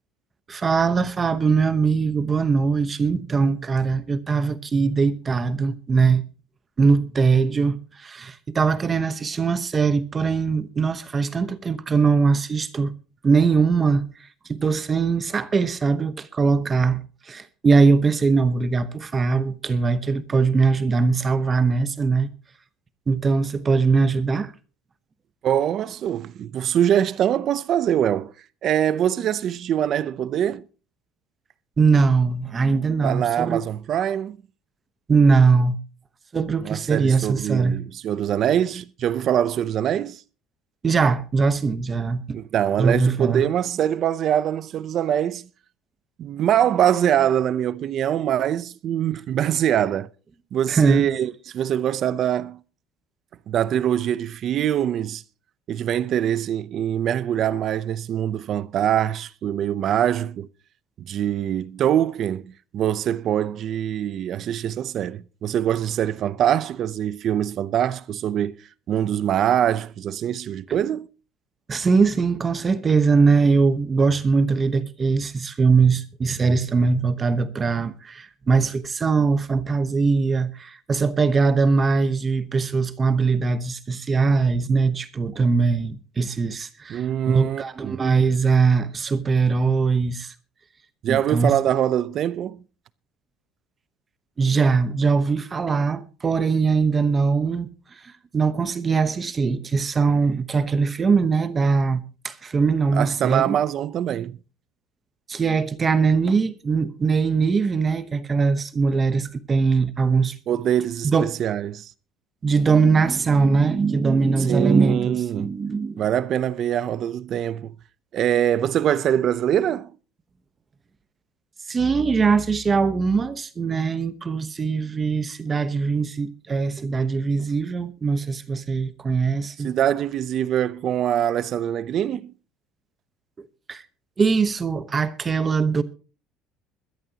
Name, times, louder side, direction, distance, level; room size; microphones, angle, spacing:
voice 1, 0.5-6.2 6.8-12.9 13.2-17.0 17.3-22.3 23.1-24.5 31.8-33.7 35.1-35.8 36.3-37.8 40.8-42.4 42.8-43.4 50.7-51.0 70.7-70.8 71.7-90.3 91.1-91.5 94.4-103.6 105.3-110.4 111.0-111.3 112.4-116.0 121.7-129.7 133.7-133.8 134.2-135.8, right 4 dB, 25° right, 1.0 m, -21 dB
voice 2, 25.4-28.3 28.6-30.6 33.0-34.4 36.6-40.2 42.3-45.5 46.2-50.1 50.5-52.6 53.5-55.2 55.7-60.5 61.0-71.1 86.9-88.0 91.0-92.6 102.9-104.3 110.5-111.9 114.5-115.5 116.0-117.7 118.1-119.9 129.6-132.3, right 10 dB, 45° right, 0.6 m, -23 dB
21.5 x 12.5 x 2.8 m
cardioid pair, 140°, 0 cm